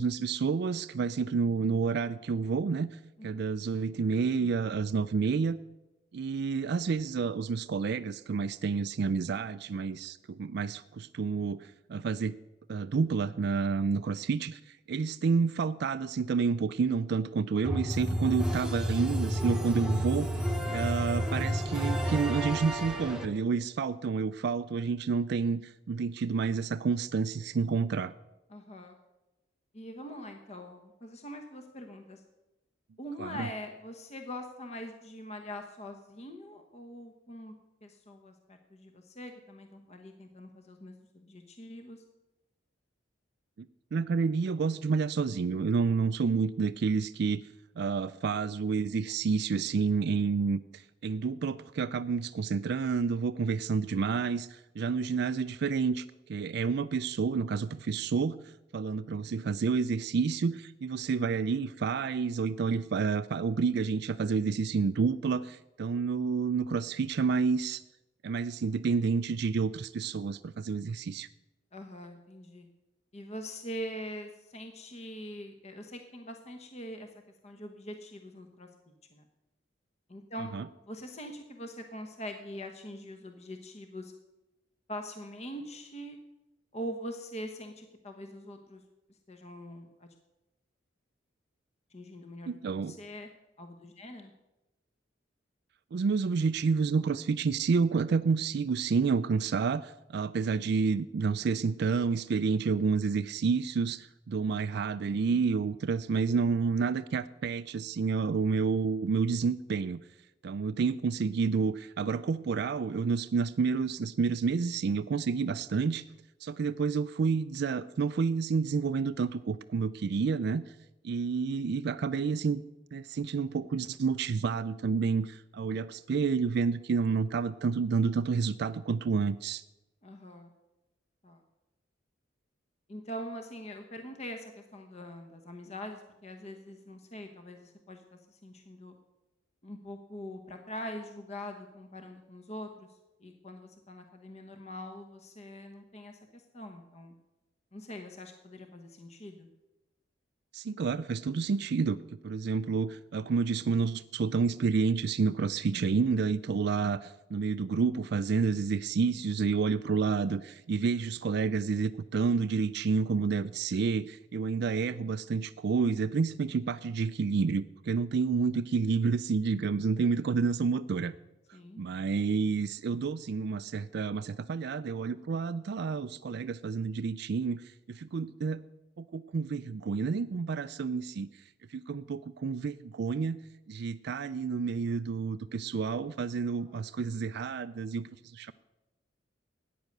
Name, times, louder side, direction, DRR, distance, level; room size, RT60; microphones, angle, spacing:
voice 1, 0.0-5.6 6.1-12.4 12.7-20.4 20.7-28.1 33.2-33.5 43.9-47.4 47.8-58.4 58.7-67.8 68.2-71.3 80.5-80.6 92.5-93.0 95.9-110.0 110.4-116.0 116.4-120.7 121.0-122.6 122.9-129.6 150.5-152.0 152.2-171.1 171.8-178.6 179.0-181.3 181.7-183.4 183.7-188.5, right 5 dB, 60° right, 12 dB, 0.4 m, -29 dB
sound 1, 17.6-23.3, equal, 5° right, 1.1 m, -31 dB
voice 2, 28.5-29.0 29.7-32.2 33.0-37.5 37.8-42.0 55.1-55.2 71.7-72.7 73.1-77.1 77.4-78.7 79.1-79.2 80.1-80.5 80.8-84.1 84.9-86.2 86.7-88.8 89.3-90.1 91.9-93.3 93.6-94.3 130.0-130.5 131.2-131.4 132.9-138.9 139.6-147.2 147.7-149.5 171.5-171.8 186.7-186.8, equal, 35° left, 6 dB, 1.0 m, -43 dB
13.5 x 9.4 x 6.6 m, 0.99 s
head